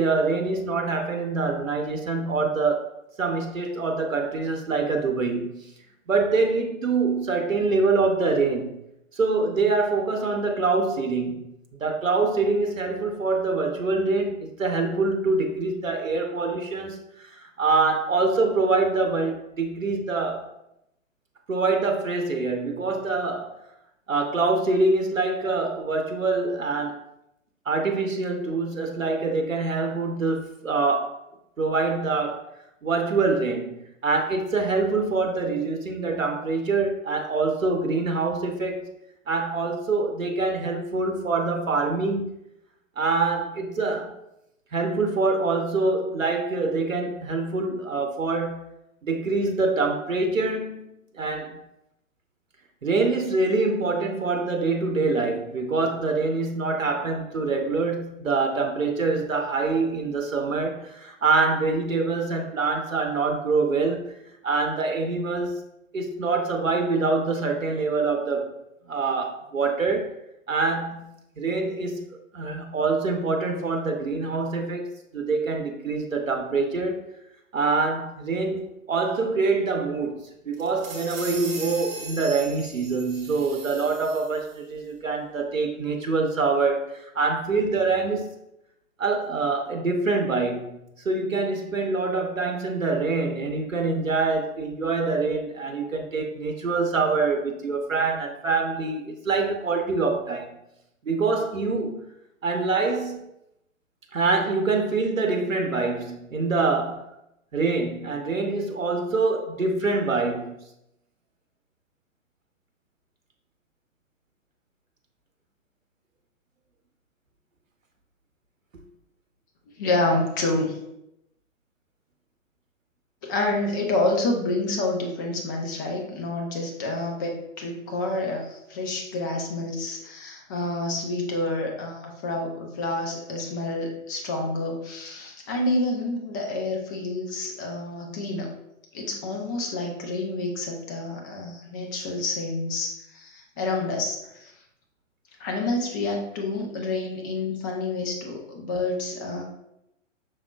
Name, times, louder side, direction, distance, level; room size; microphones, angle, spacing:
voice 1, 0.0-2.9 3.2-5.7 6.1-8.8 9.1-20.5 21.5-23.6 24.1-27.1 27.7-31.1 31.6-32.5 32.8-38.9 39.3-42.3 43.0-44.1 44.7-48.7 49.0-51.6 52.8-64.2 64.4-65.6 65.9-68.6 68.9-70.1 70.5-77.0 77.5-88.4 89.0-100.5 101.0-102.0 102.4-103.3 104.1-107.1 107.5-110.5, right 3 dB, 85° right, 0.7 m, -25 dB
sound 1, 80.5-84.5, right 3 dB, 35° right, 1.5 m, -39 dB
voice 2, 119.8-120.8 123.2-138.5 138.9-144.5 145.4-149.4, left 2 dB, 15° left, 0.4 m, -28 dB
5.9 x 3.5 x 2.3 m
figure-of-eight pair, 120°, 39 cm